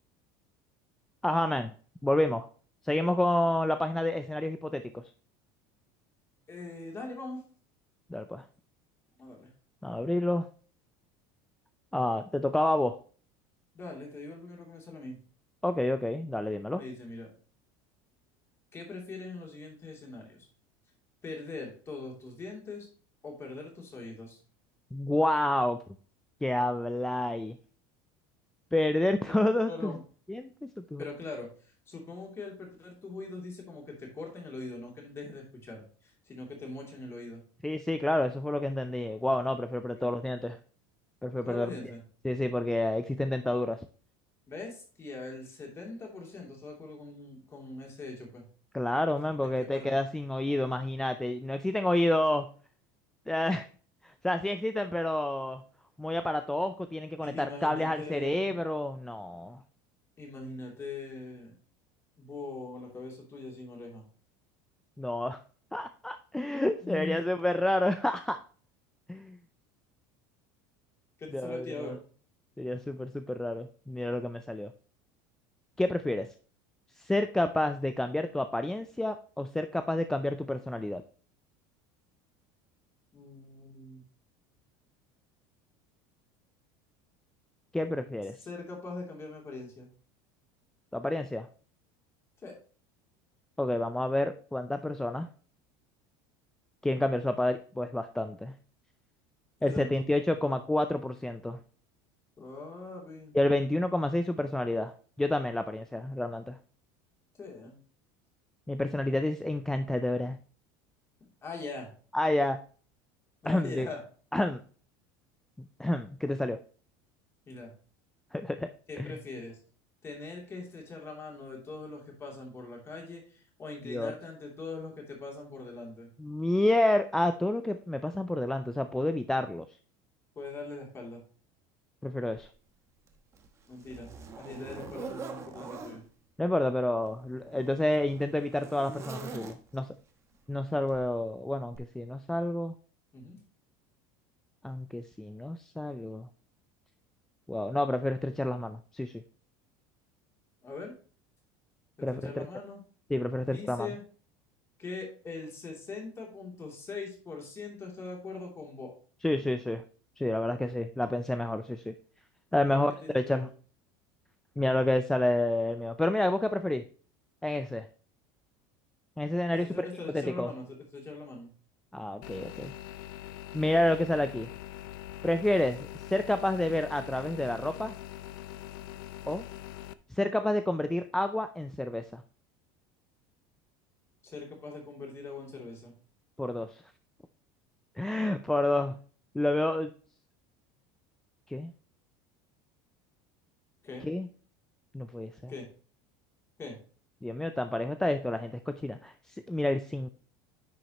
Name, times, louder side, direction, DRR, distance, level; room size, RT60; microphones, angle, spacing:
voice 1, 1.2-1.7 2.0-2.5 2.8-5.0 8.1-8.4 9.8-10.5 11.9-13.0 15.6-16.8 24.9-25.8 26.4-27.6 28.7-30.0 30.3-31.0 37.6-40.6 41.2-41.7 42.2-43.9 48.7-52.5 53.3-53.7 54.0-55.6 56.0-59.6 65.0-65.4 65.7-68.4 69.1-69.4 71.3-72.0 72.6-74.7 75.8-76.3 77.0-81.0 87.7-88.4 90.9-91.5 93.6-95.3 96.8-98.5 99.6-101.6 103.3-106.6 108.7-110.4 112.1-112.6 113.4-113.9 114.3-114.6 115.8-116.6 118.3-118.7 119.0-119.1 123.8-124.1 126.2-129.7 132.0-132.5 136.4-139.9 140.5-142.7 144.6-146.3 147.5-149.2 152.0-152.5 153.1-153.9 159.2-159.8 160.2-161.9 162.5-163.5 164.6-166.8 167.4-167.9 169.2-170.5 171.9-172.7 173.5-174.5 175.2-177.9 179.3-179.4 180.1-182.2 186.4-186.8 188.0-189.0 189.3-189.9 191.5-191.7 194.0-194.3 194.9-195.5 197.2-200.1, left 1 dB, 5° left, 8 dB, 0.4 m, -29 dB
voice 2, 6.5-7.4 9.2-9.5 13.7-15.2 16.7-17.3 18.7-20.5 21.2-22.9 23.2-24.4 29.2-29.3 29.7-30.0 31.0-37.4 39.9-40.1 41.4-42.0 44.5-48.4 49.4-49.9 57.2-58.5 60.2-61.5 62.2-64.0 66.8-67.2 71.2-72.0 83.1-84.0 88.4-89.9 92.4-92.6 99.7-100.1 102.4-103.4 107.4-107.8 111.4-111.9 113.4-114.0 117.5-117.7 118.9-119.6 120.0-126.1 130.4-131.2 133.7-136.0 143.1-143.4 150.6-150.9 152.1-152.8 153.4-154.0 154.8-158.9 162.7-163.5 169.5-171.5 184.2-185.9 193.8-194.0 195.5-195.7 196.6-196.8, left 3 dB, 25° left, 0 dB, 2.8 m, -42 dB
Zipper (clothing), 132.4-132.5 133.1-136.0 137.0-139.9 140.9-141.1 141.7-141.8, right 4 dB, 25° right, 1.0 m, -44 dB
sound 1, 172.2-179.9, left 13 dB, 85° left, 0.5 m, -43 dB
10.0 x 5.4 x 2.9 m, 0.42 s
cardioid pair, 145°, 11 cm